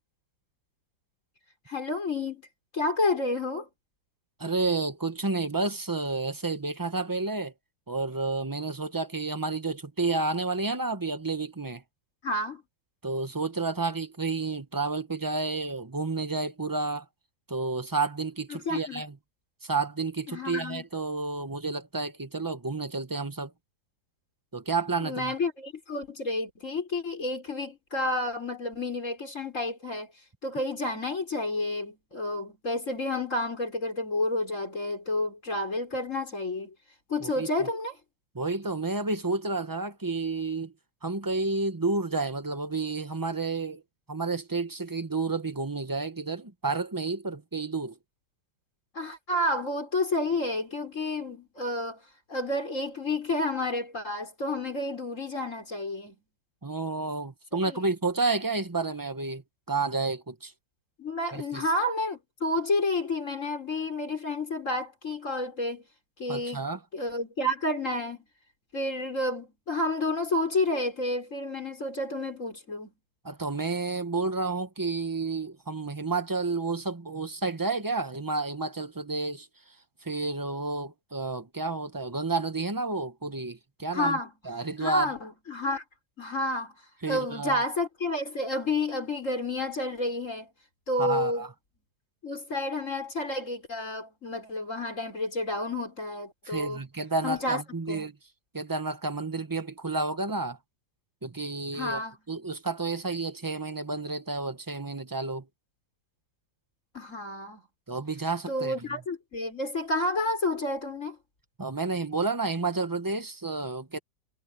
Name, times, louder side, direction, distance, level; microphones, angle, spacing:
voice 1, 1.7-2.4 2.7-3.7 12.2-12.6 18.5-19.0 20.3-20.8 25.0-30.1 30.4-36.7 37.1-37.9 48.9-52.0 52.3-56.1 57.6-57.8 61.0-65.8 66.2-66.6 66.9-68.3 68.7-72.9 83.9-84.3 84.8-85.8 86.2-86.7 87.0-90.5 90.9-91.5 92.2-96.8 97.2-97.6 97.9-98.1 101.7-102.2 106.9-107.6 108.5-111.2, left 2 dB, 45° left, 5.1 m, -30 dB
voice 2, 4.4-7.5 7.9-11.8 13.0-17.0 17.5-19.1 19.6-23.5 24.5-25.3 37.2-37.7 38.3-40.7 41.0-43.8 44.1-48.0 56.6-59.4 59.7-60.5 61.3-61.6 66.3-66.8 73.2-79.5 80.0-84.2 84.5-85.1 87.0-87.6 91.0-91.5 96.4-98.1 98.5-100.6 101.2-105.4 107.9-108.9 111.6-114.0, right 3 dB, 15° right, 0.8 m, -30 dB
omnidirectional pair, 1.8 m